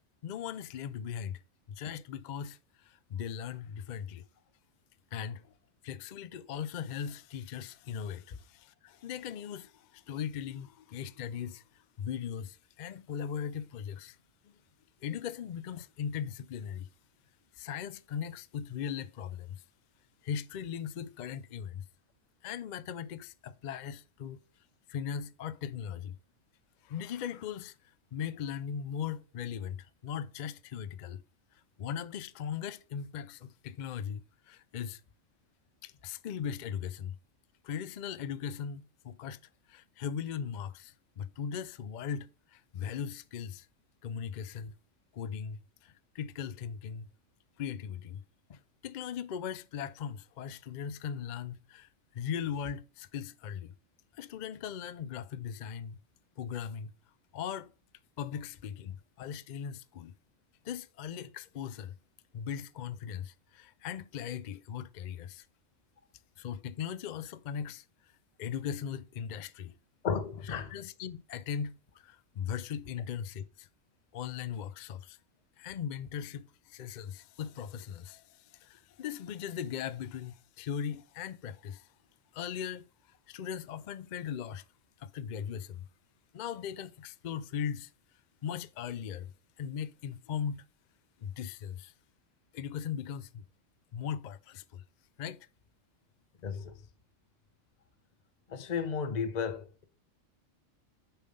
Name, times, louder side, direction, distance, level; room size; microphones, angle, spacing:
voice 1, 0.2-1.4 1.7-4.3 5.1-5.5 5.8-14.2 14.4-14.6 15.0-16.9 17.5-19.6 20.2-21.8 22.4-24.4 24.9-26.2 26.8-31.2 31.5-35.0 35.8-37.2 37.6-39.4 39.7-43.7 44.0-44.7 45.1-47.1 47.6-48.2 48.5-53.7 54.1-56.0 56.4-56.9 57.3-57.7 58.2-60.1 60.6-61.9 62.3-65.5 66.4-68.1 68.4-69.7 70.7-73.7 74.1-75.2 75.6-81.9 82.3-84.7 85.0-85.9 86.3-87.9 88.4-89.3 89.6-90.6 91.2-91.9 92.5-93.4 93.9-94.8 95.2-95.5, left 8 dB, 65° left, 0.4 m, -39 dB
voice 2, 70.0-70.7 96.4-96.8 98.5-99.8, left 6 dB, 40° left, 0.8 m, -33 dB
7.0 x 5.7 x 5.2 m
omnidirectional pair, 1.4 m